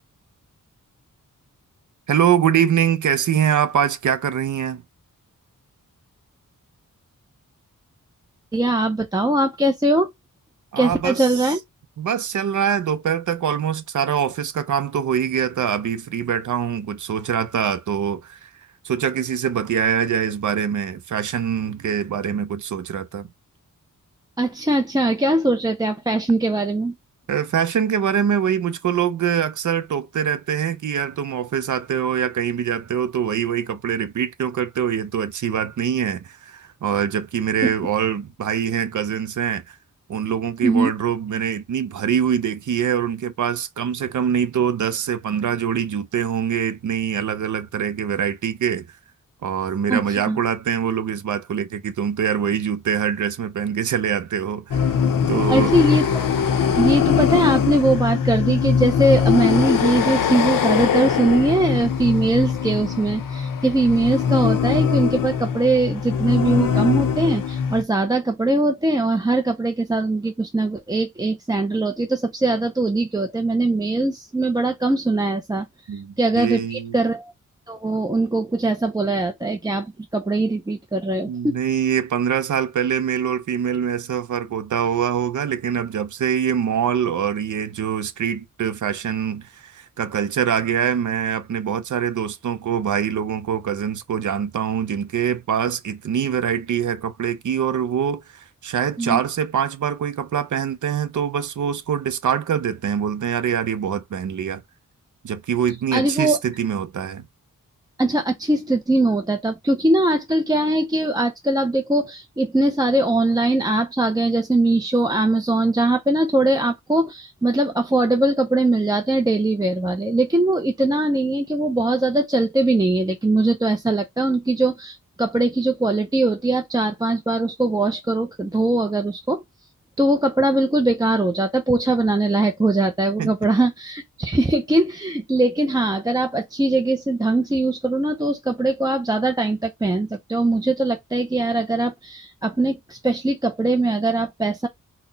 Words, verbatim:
Hello, good evening. कैसी हैं आप? आज क्या कर रही हैं? या आप बताओ, आप कैसे हो? आ कैसा बस। चल रहा है? बस चल रहा है। दोपहर तक ऑलमोस्ट सारा ऑफिस का काम तो हो ही गया था। अभी फ्री बैठा हूँ, कुछ सोच रहा था तो सोचा किसी से बतियाया जाए इस बारे में। फैशन के बारे में कुछ सोच रहा था। अच्छा अच्छा, क्या सोच रहे थे आप फैशन के बारे में? फैशन के बारे में वही, मुझको लोग अक्सर टोकते रहते हैं कि यार तुम ऑफिस आते हो या कहीं भी जाते हो तो वही वही कपड़े रिपीट क्यों करते हो, ये तो अच्छी बात नहीं है। और जबकि मेरे और भाई हैं, कजिन्स हैं, उन लोगों की हम्म। वार्डरोब मैंने इतनी भरी हुई देखी है, और उनके पास कम से कम नहीं तो दस से पंद्रह जोड़ी जूते होंगे, इतनी अलग अलग तरह के वैरायटी के। और मेरा अच्छा। मजाक उड़ाते हैं वो लोग इस बात को लेके कि तुम तो यार वही जूते हर ड्रेस में पहन के चले आते हो। अच्छा, तो ये तो ये तो पता है, आपने वो बात कर दी कि जैसे मैंने ये जो चीजें ज्यादातर सुनी है फीमेल्स के उसमें, कि फीमेल्स का होता है कि उनके पास कपड़े जितने भी हो कम होते हैं और ज्यादा कपड़े होते हैं, और हर कपड़े के साथ उनकी कुछ ना कुछ एक एक सैंडल होती है, तो सबसे ज्यादा तो उन्हीं के होते हैं। मैंने मेल्स में बड़ा कम सुना है ऐसा कि अगर रिपीट ये कर रहे हैं तो वो उनको कुछ ऐसा बोला जाता है कि आप कपड़े ही रिपीट कर रहे हो। नहीं, ये पंद्रह साल पहले मेल और फीमेल में ऐसा फर्क होता हुआ होगा, लेकिन अब जब से ये मॉल और ये जो स्ट्रीट फैशन का कल्चर आ गया है, मैं अपने बहुत सारे दोस्तों को, भाई लोगों को, कजिन्स को जानता हूँ जिनके पास इतनी वैरायटी है कपड़े की, और वो शायद चार से पांच बार कोई कपड़ा पहनते हैं तो बस वो उसको डिस्कार्ड कर देते हैं, बोलते हैं अरे यार ये बहुत पहन लिया, जबकि वो इतनी अरे अच्छी वो, स्थिति में होता है। अच्छा, अच्छी स्थिति में होता है तब, क्योंकि ना आजकल क्या है कि आजकल आप देखो, इतने सारे ऑनलाइन एप्स आ गए हैं जैसे मीशो, amazon, जहाँ पे ना थोड़े आपको मतलब अफोर्डेबल कपड़े मिल जाते हैं डेली वेयर वाले, लेकिन वो इतना नहीं है कि वो बहुत ज्यादा चलते भी नहीं है। लेकिन मुझे तो ऐसा लगता है उनकी जो कपड़े की जो क्वालिटी होती है, आप चार पांच बार उसको वॉश करो, धो अगर उसको, तो वो कपड़ा बिल्कुल बेकार हो जाता है, पोछा बनाने लायक हो जाता है वो कपड़ा। लेकिन लेकिन हाँ, अगर आप अच्छी जगह से ढंग से यूज करो ना, तो उस कपड़े को आप ज्यादा टाइम तक पहन सकते हो। और मुझे तो लगता है कि यार, अगर आप अपने स्पेशली कपड़े में अगर आप पैसा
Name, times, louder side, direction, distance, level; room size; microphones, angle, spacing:
voice 1, 2.1-4.8 10.7-11.5 12.0-18.5 18.8-23.3 27.3-39.8 40.1-48.9 49.4-54.9 55.3-55.8 75.9-77.0 81.3-104.6 105.2-107.2 133.2-133.3, right 8 dB, 65° right, 0.5 m, -24 dB
voice 2, 8.5-10.1 10.8-11.6 24.4-26.9 37.6-37.7 40.6-40.9 49.9-50.4 55.5-56.3 56.8-75.7 75.9-77.3 77.7-81.6 99.0-99.2 105.9-106.4 108.0-129.4 130.0-144.7, right 2 dB, 10° right, 0.4 m, -21 dB
sound 1, 54.7-67.8, left 7 dB, 85° left, 0.6 m, -21 dB
4.1 x 2.0 x 3.9 m
wide cardioid pair, 130°, 33 cm